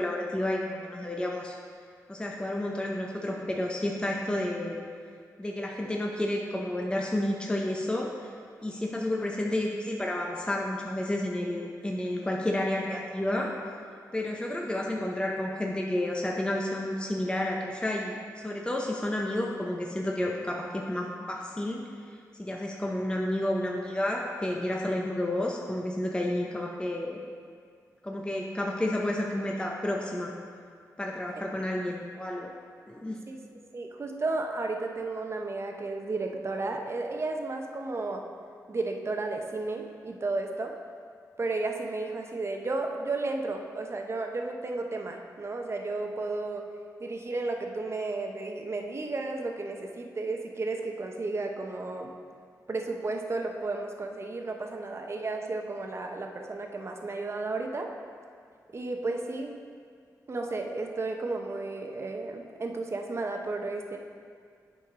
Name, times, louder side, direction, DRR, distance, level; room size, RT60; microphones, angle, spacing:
voice 1, 0.0-1.6 2.1-4.8 5.4-8.3 8.6-13.5 14.1-21.9 22.4-27.2 28.0-30.3 31.0-32.5 32.9-33.3, left 1 dB, 15° left, -1 dB, 0.8 m, -31 dB
voice 2, 33.7-38.2 38.7-40.7 41.4-46.7 47.0-52.1 52.7-57.9 58.7-59.6 60.3-64.0, right 3 dB, 40° right, 3 dB, 0.8 m, -33 dB
8.5 x 5.2 x 3.8 m, 2.1 s
cardioid pair, 60°, 7 cm